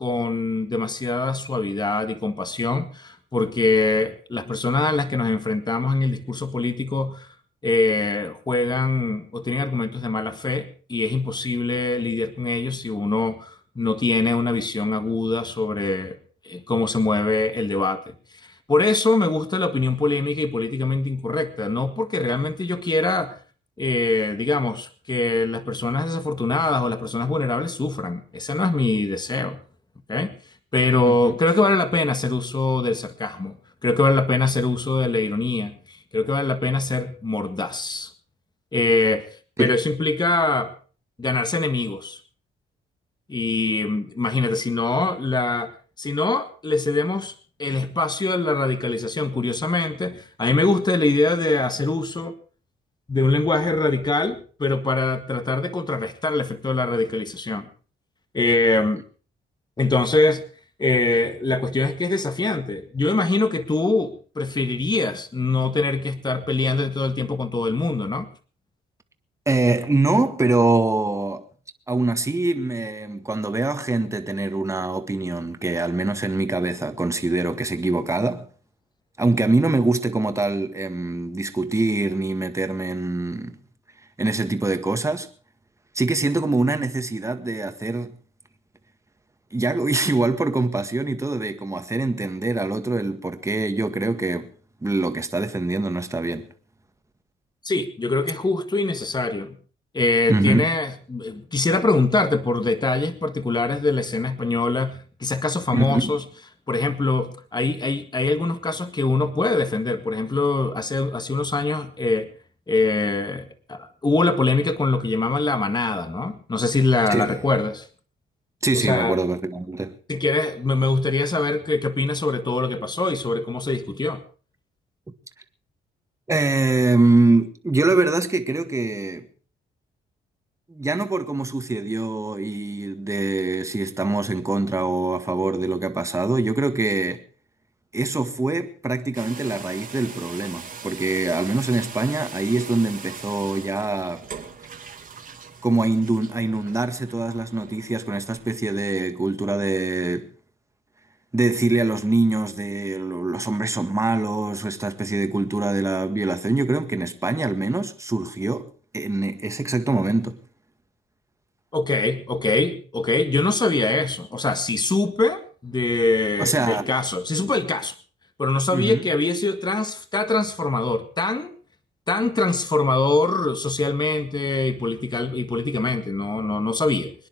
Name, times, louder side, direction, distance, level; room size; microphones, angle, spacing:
voice 1, 0.0-7.3 7.6-16.2 16.4-18.1 18.7-23.4 23.8-29.6 30.1-30.3 30.7-33.6 33.8-38.1 38.7-39.2 39.6-40.7 41.2-42.2 43.3-45.7 46.0-47.3 47.6-52.3 53.1-57.7 58.3-59.0 59.8-60.4 60.8-68.3 97.7-99.6 99.9-106.2 106.7-112.3 112.7-117.9 118.7-119.2 120.1-124.2 161.7-167.9 168.4-171.5 172.1-177.1, left 3 dB, 20° left, 1.7 m, -23 dB
voice 2, 69.5-71.4 71.9-78.5 79.2-83.6 84.2-85.3 86.0-88.1 89.5-94.5 94.8-96.5 100.3-100.6 105.7-106.2 117.1-117.3 118.6-119.9 126.3-129.3 130.7-137.2 137.9-144.2 145.6-150.3 151.3-158.7 158.9-160.4 166.4-166.9 168.7-169.1, right 2 dB, 15° right, 1.9 m, -23 dB
sound 1, 139.1-148.6, right 6 dB, 45° right, 2.5 m, -40 dB
24.5 x 10.5 x 4.8 m
cardioid pair, 90°, 20 cm